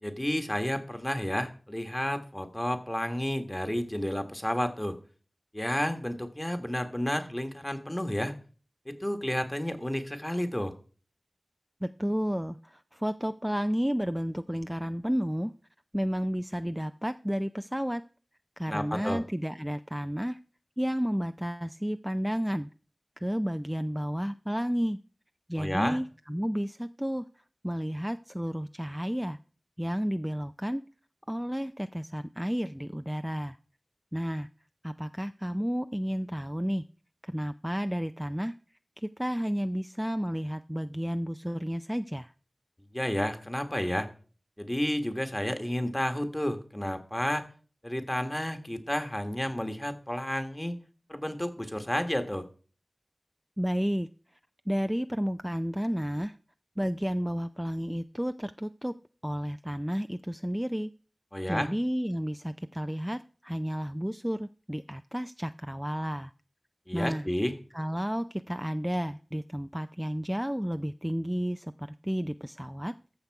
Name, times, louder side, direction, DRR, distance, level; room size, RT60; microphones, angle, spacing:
voice 1, 0.0-5.0 5.5-8.3 8.8-10.7 18.7-19.2 25.6-26.0 42.9-44.1 44.6-47.5 47.8-50.8 51.1-52.5 61.3-61.7 66.9-67.5, left 1 dB, 20° left, 7 dB, 1.5 m, -31 dB
voice 2, 11.8-15.5 15.9-18.0 18.6-20.4 20.8-22.7 23.2-25.0 25.5-27.3 27.6-29.4 29.8-30.8 31.3-33.6 34.1-34.5 34.8-36.8 37.2-38.6 39.0-42.3 53.6-54.1 54.7-56.4 56.8-59.0 59.2-60.9 61.5-66.3 66.9-67.2 67.7-72.9, equal, 5° right, 9 dB, 0.4 m, -31 dB
14.0 x 6.6 x 4.7 m, 0.40 s
wide cardioid pair, 50°, 0 cm